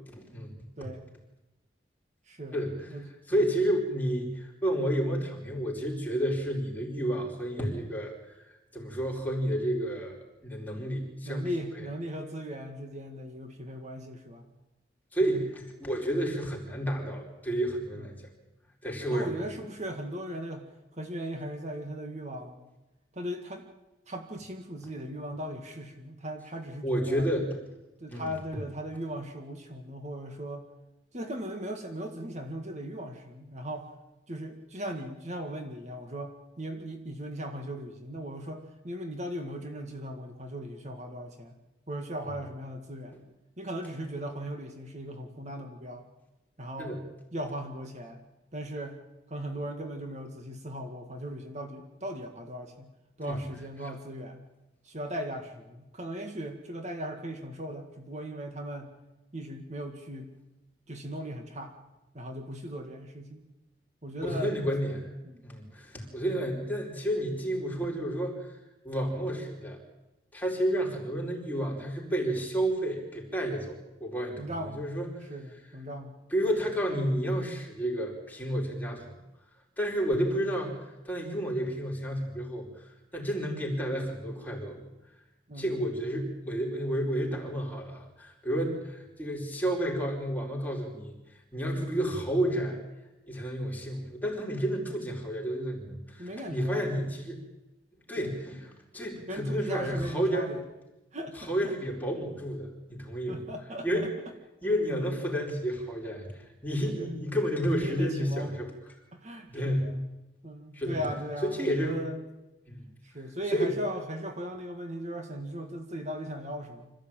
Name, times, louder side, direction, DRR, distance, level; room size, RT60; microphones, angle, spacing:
voice 1, 0.1-0.5 2.5-2.9 3.3-8.3 8.7-11.5 11.8-11.9 15.1-18.1 18.8-19.3 26.8-27.6 28.1-28.3 46.8-47.0 53.2-53.3 64.2-65.1 65.4-68.5 68.8-69.8 70.3-75.1 76.3-79.2 79.8-82.7 83.1-84.8 85.5-91.2 91.5-92.8 93.3-97.4 98.1-100.5 101.3-103.4 103.8-104.1 104.6-108.7 109.5-109.8 110.7-111.0 111.4-112.0 112.7-112.9 113.5-113.7, equal, 10° left, -1 dB, 4.8 m, -31 dB
voice 2, 0.8-1.1 2.3-2.6 2.9-3.5 11.2-14.4 15.2-15.5 17.9-18.3 19.1-20.6 20.9-22.7 23.1-23.7 24.1-27.3 28.0-30.6 31.1-33.9 34.3-41.6 41.9-43.1 43.6-46.1 46.6-46.9 47.3-48.2 48.5-49.0 49.3-52.9 53.2-54.4 54.8-58.9 59.3-60.3 60.9-61.8 62.1-63.4 64.0-64.6 65.2-65.4 74.4-74.9 75.3-76.2 85.5-85.8 96.2-96.9 98.2-98.3 99.3-100.6 101.1-101.7 103.3-104.3 106.8-107.2 107.6-108.7 109.1-110.0 110.4-112.2 113.0-116.9, equal, 40° right, 4 dB, 1.9 m, -38 dB
26.0 x 15.0 x 9.0 m, 1.0 s
head